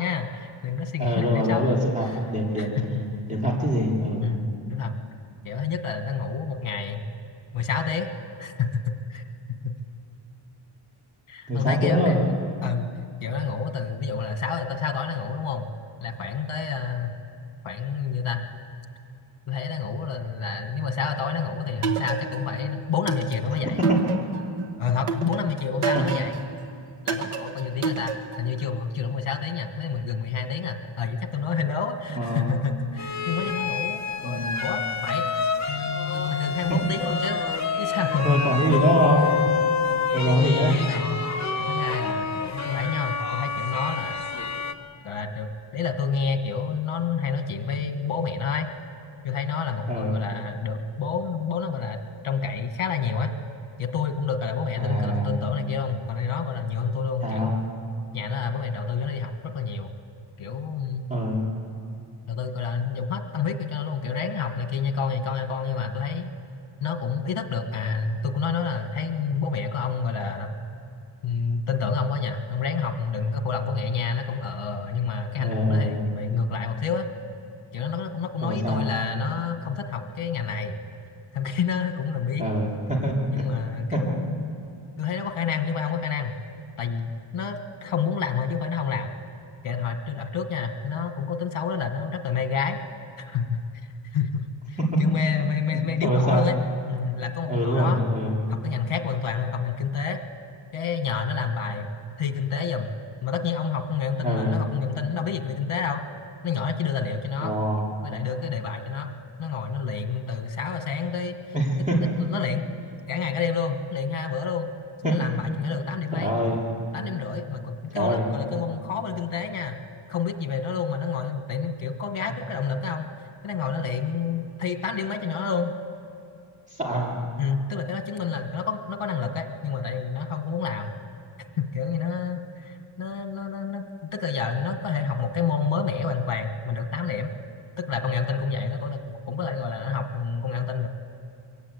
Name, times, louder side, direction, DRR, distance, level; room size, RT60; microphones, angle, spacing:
voice 1, 0.0-1.7 2.0-2.1 2.6-3.0 4.2-4.9 5.4-7.0 7.5-8.1 8.4-9.2 9.5-9.7 11.3-12.3 12.6-12.9 13.2-15.7 16.0-17.2 17.6-18.4 19.5-23.8 24.8-26.3 27.0-35.3 35.7-38.6 40.3-41.2 41.6-44.3 45.0-48.7 49.2-52.0 52.2-53.3 53.8-57.6 58.1-59.9 60.4-61.1 62.3-66.3 66.8-70.5 71.2-77.1 77.7-80.8 81.3-82.5 83.3-84.5 85.0-86.3 86.8-89.1 89.6-92.8 93.2-93.6 94.1-98.0 98.5-100.2 100.7-101.9 102.2-102.9 103.2-106.0 106.4-107.6 108.0-111.4 112.2-112.7 113.1-114.7 115.0-116.3 116.9-119.8 120.1-123.0 123.4-125.7 127.4-130.9 131.6-137.3 137.8-140.9, left 6 dB, 80° left, 7 dB, 1.7 m, -28 dB
voice 2, 1.0-2.7 3.3-4.3 11.5-12.2 23.8-24.0 25.9-26.0 32.1-32.5 34.2-34.6 38.2-39.2 40.1-40.7 49.9-50.1 54.8-55.3 57.2-57.6 61.1-61.5 75.4-76.1 78.4-78.8 82.4-83.4 83.9-84.0 94.8-95.1 95.7-96.4 97.4-98.4 104.2-104.5 107.4-107.8 111.5-112.0 115.0-115.1 116.1-116.7 117.9-118.2 126.8-127.1, equal, 15° right, -3 dB, 3.3 m, -24 dB
Pringle rhythm - Bird Twirl, 21.8-22.6 23.1-24.5 25.1-26.5 27.1-28.5, right 6 dB, 90° right, 1.7 m, -29 dB
sound 1, 33.0-44.7, left 5 dB, 35° left, 1.0 m, -28 dB
23.5 x 17.5 x 8.1 m, 2.4 s
wide cardioid pair, 175°, 50 cm